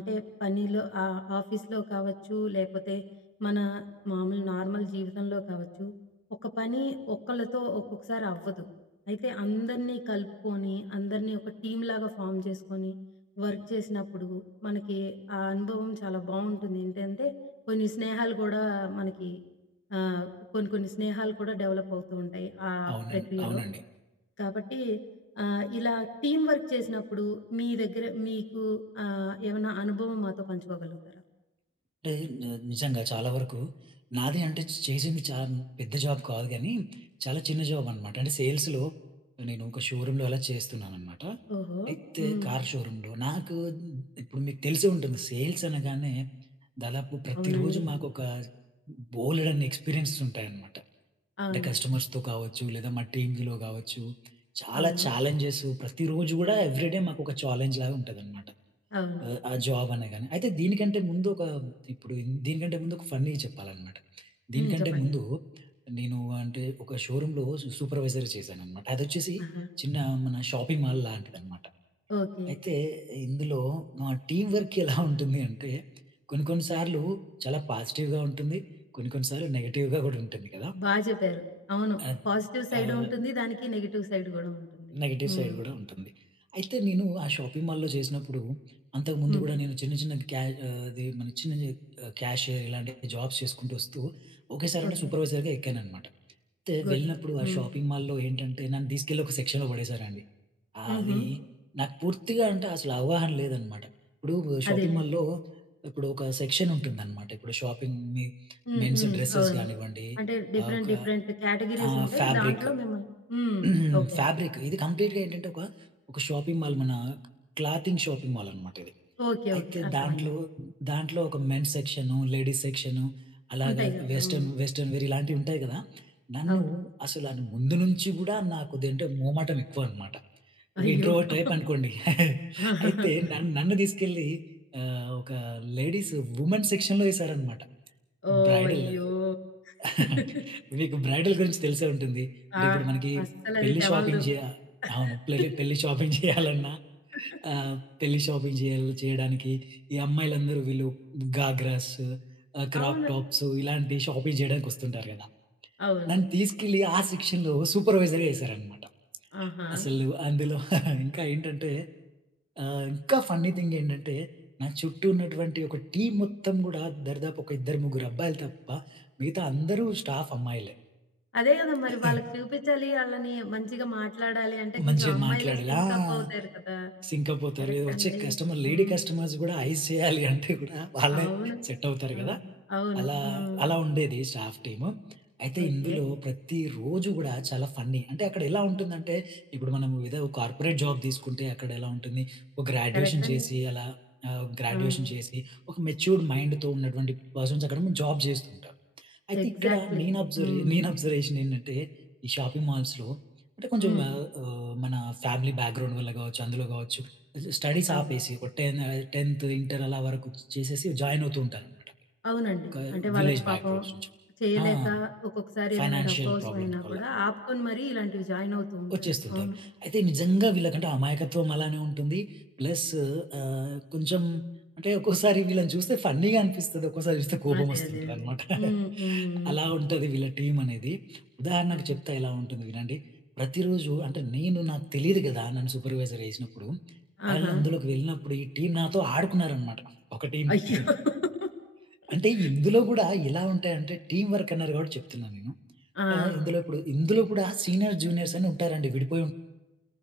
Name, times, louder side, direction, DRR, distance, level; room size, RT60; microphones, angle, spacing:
voice 1, 0.0-3.0 3.4-5.9 6.4-7.8 8.1-8.7 9.1-12.9 13.4-17.3 17.7-19.4 19.9-20.3 20.5-23.6 24.4-25.0 25.4-31.0 41.5-42.5 47.3-47.8 51.4-51.7 54.7-55.1 58.9-59.3 64.5-65.1 69.4-69.7 72.1-72.6 80.7-84.9 85.2-85.6 89.3-89.5 94.8-94.9 96.8-97.0 97.4-97.7 100.9-101.3 104.7-105.2 108.7-109.7 110.2-114.2 119.2-120.3 123.6-124.5 126.5-126.7 130.8-131.1 132.6-133.1 138.2-139.4 142.5-142.8 143.2-144.2 144.8-145.2 147.1-147.2 152.7-153.1 155.8-156.2 159.3-159.9 171.3-176.9 177.9-178.4 178.6-179.0 181.1-181.6 182.1-183.6 185.5-186.0 192.9-193.4 194.7-195.0 199.3-200.0 200.4-200.8 203.8-204.1 207.9-208.1 212.2-213.9 214.4-219.6 227.5-228.3 228.6-229.6 231.7-231.9 237.2-237.7 240.5-241.5 246.0-246.5, left 2 dB, 60° left, 4 dB, 2.0 m, -30 dB
voice 2, 22.9-23.8 32.0-33.7 34.1-36.9 37.2-38.9 39.4-41.4 41.9-46.3 46.8-48.5 48.9-50.7 51.5-54.2 54.5-58.4 59.2-65.4 65.9-69.4 69.8-71.6 72.5-75.8 76.3-78.7 78.9-80.7 82.0-82.2 82.7-83.1 84.9-86.1 86.5-88.6 88.9-96.0 96.7-100.2 100.7-101.4 101.7-103.8 104.2-105.4 105.8-108.3 108.7-110.2 110.6-111.1 111.8-112.7 113.6-115.7 116.1-117.2 117.6-118.9 119.5-123.1 123.5-125.9 126.3-130.1 130.8-134.4 134.7-137.6 138.3-139.1 139.8-143.3 143.6-144.6 144.9-146.8 147.2-152.2 152.5-155.3 156.0-158.8 159.4-161.9 162.6-164.3 164.6-170.7 172.0-172.2 174.8-176.3 177.0-181.3 181.6-182.4 183.0-185.0 185.4-193.9 194.2-198.7 199.0-201.9 202.2-203.2 203.6-207.1 207.3-211.7 212.7-213.9 214.6-214.9 215.7-217.0 218.9-222.3 222.6-224.4 224.8-233.0 233.4-236.8 237.3-239.8 240.2-240.8 242.1-245.5 246.1-249.3, right 1 dB, 25° right, 12 dB, 1.0 m, -29 dB
29.0 x 18.5 x 6.5 m, 0.96 s
head